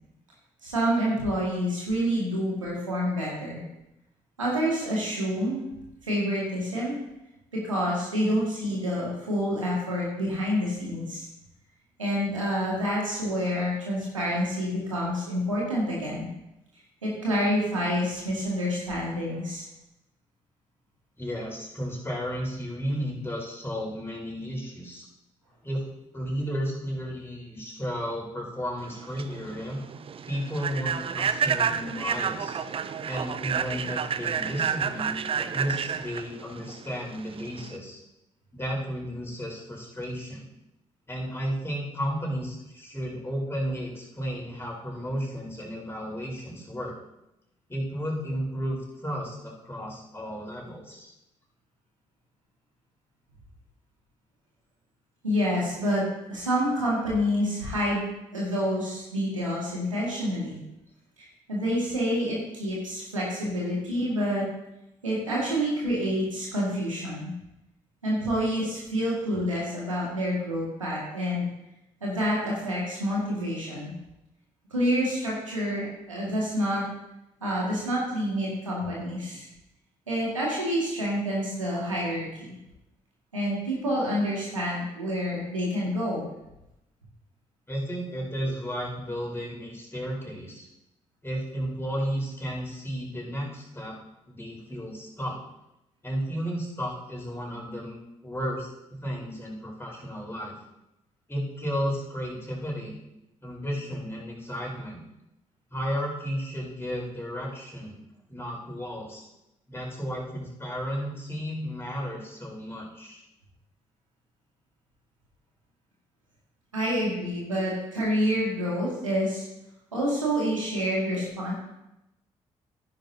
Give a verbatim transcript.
Some employees really do perform better. Others assume favoritism because they don't see the full effort behind the scenes. And uh, that's where transparency becomes important again. It clarifies misunderstandings. Yes, transparency really does solve many issues. If leaders clearly show performance criteria, people Meine Damen won't und Herren, bitte warten assume Sie am Hamburg bias. Hauptbahnhof. Auch And auf die even örtlichen if they Bahnsteige disagree, abfahren. at least Dankeschön. they understand the basis. That reduces frustration. And I think companies should openly explain how promotions and evaluations work. It would improve trust across all levels. Yes, but some companies hide those details intentionally. They say it keeps flexibility, but it actually creates confusion. Employees feel clueless about their growth path, and that affects motivation. Clear structure uh, does not uh, does not limit companies. It actually strengthens the hierarchy, and people understand where they can go. I think it is like building a staircase. If employees can see the next step, they feel stuck. And feeling stuck is one of the m- worst things in professional life. It kills creativity, ambition, and excitement. Hierarchy should give direction, not walls. That's why transparency matters so much. I agree, but career growth is also a shared respons-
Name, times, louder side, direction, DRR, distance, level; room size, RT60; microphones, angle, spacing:
voice 1, 0.6-3.6 4.4-5.6 6.0-7.0 7.6-11.3 12.0-16.3 17.0-19.7 55.2-56.0 56.3-58.1 58.3-60.6 61.2-64.4 65.0-67.3 68.0-71.4 72.0-73.9 74.7-76.8 77.4-79.5 80.1-82.5 83.3-86.3 116.7-119.4 119.9-121.5, equal, 85° right, -5 dB, 2.2 m, -28 dB
voice 2, 21.2-25.1 25.6-25.8 26.1-29.8 30.3-32.6 33.1-38.0 38.5-40.5 41.1-46.9 47.7-51.1 87.7-90.7 91.2-93.9 94.3-95.3 96.0-98.0 98.2-98.7 99.0-100.5 101.3-103.0 103.4-105.0 105.7-108.0 108.3-109.3 109.7-113.2, equal, 15° left, -3 dB, 4.5 m, -33 dB
Human voice / Train, 28.9-37.8, right 7 dB, 35° right, 0.6 m, -30 dB
13.5 x 10.5 x 2.9 m, 0.88 s
figure-of-eight pair, 40°, 16 cm